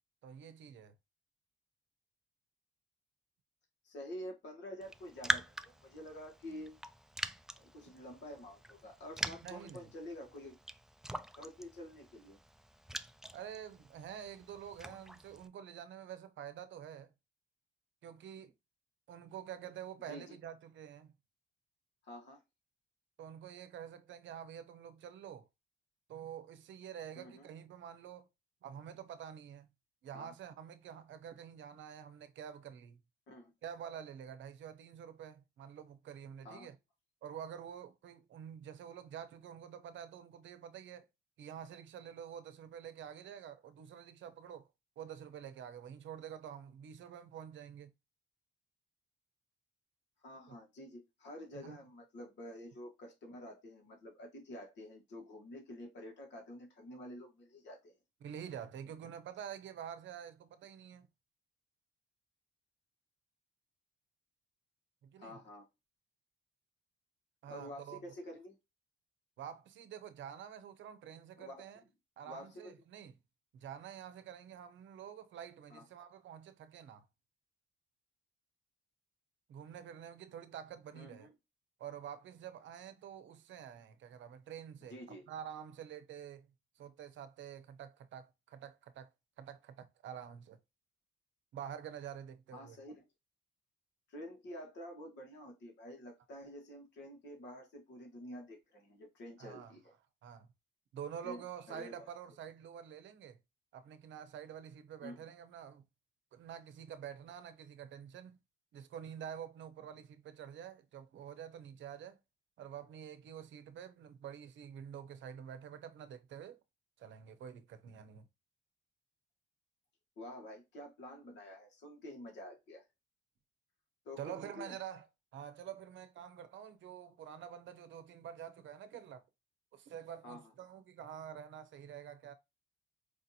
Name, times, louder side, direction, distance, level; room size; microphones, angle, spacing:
voice 1, 0.2-0.9 9.4-9.9 13.3-17.1 18.0-18.5 19.1-21.1 23.2-25.4 26.1-28.3 28.6-29.7 30.0-33.0 33.6-36.8 37.2-41.0 41.4-44.7 45.0-47.9 51.5-51.8 58.2-61.1 65.0-65.4 67.4-68.0 69.4-71.8 72.2-73.1 73.5-77.0 79.5-81.3 81.8-86.5 86.8-89.1 89.4-90.6 91.5-92.8 99.4-99.7 100.2-100.5 100.9-103.4 103.7-105.8 106.3-108.4 108.7-112.2 112.6-116.6 117.0-118.3 124.2-125.1 125.3-129.2 129.7-132.3, right 9 dB, 70° right, 0.7 m, -48 dB
voice 2, 3.8-6.8 7.5-10.6 11.4-12.4 20.1-20.4 22.0-22.4 27.1-27.5 30.1-30.3 33.3-33.5 36.4-36.7 50.2-57.9 65.2-65.6 67.5-68.5 71.4-71.5 72.2-72.7 75.7-75.8 80.9-81.3 84.9-85.3 92.5-93.0 94.1-99.9 101.2-102.1 105.0-105.3 120.2-122.9 124.0-124.8 130.2-130.5, left 1 dB, 65° left, 1.5 m, -49 dB
Raindrop, 4.8-15.5, right 1 dB, ahead, 0.3 m, -43 dB
4.9 x 2.5 x 2.7 m
cardioid pair, 90°, 20 cm